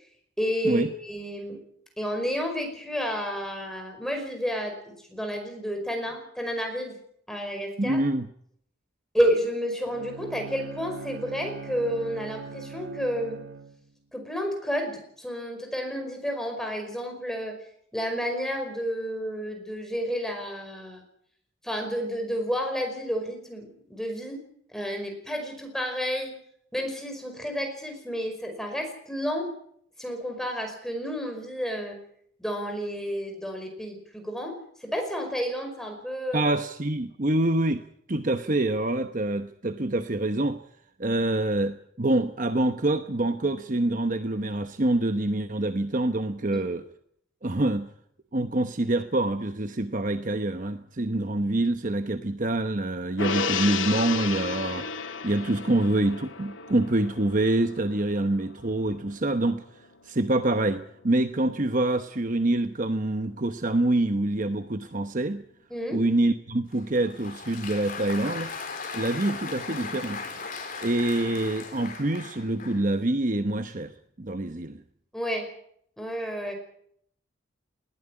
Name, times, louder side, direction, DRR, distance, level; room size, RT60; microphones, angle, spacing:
voice 1, 0.4-1.6 2.0-7.0 7.3-8.0 9.1-13.4 14.1-17.6 17.9-21.0 21.6-24.4 24.7-26.4 26.7-29.5 30.0-32.0 32.4-36.5 46.5-46.6 65.7-66.0 75.1-75.5 76.0-76.5, equal, ahead, 3 dB, 5.2 m, -31 dB
voice 2, 7.8-8.3 36.3-37.8 38.1-40.6 41.0-46.8 47.4-47.9 48.3-54.9 55.2-59.6 60.0-65.4 65.9-68.5 68.9-70.2 70.8-73.9 74.2-74.8, right 1 dB, 40° right, 9 dB, 1.0 m, -26 dB
Bowed string instrument, 9.8-13.9, right 5 dB, 85° right, 1.4 m, -41 dB
Gong, 53.2-59.8 60.1-60.3, left 5 dB, 75° left, 2.2 m, -33 dB
Applause, 66.7-72.9, left 5 dB, 40° left, 3.8 m, -38 dB
20.5 x 15.0 x 9.9 m, 0.69 s
head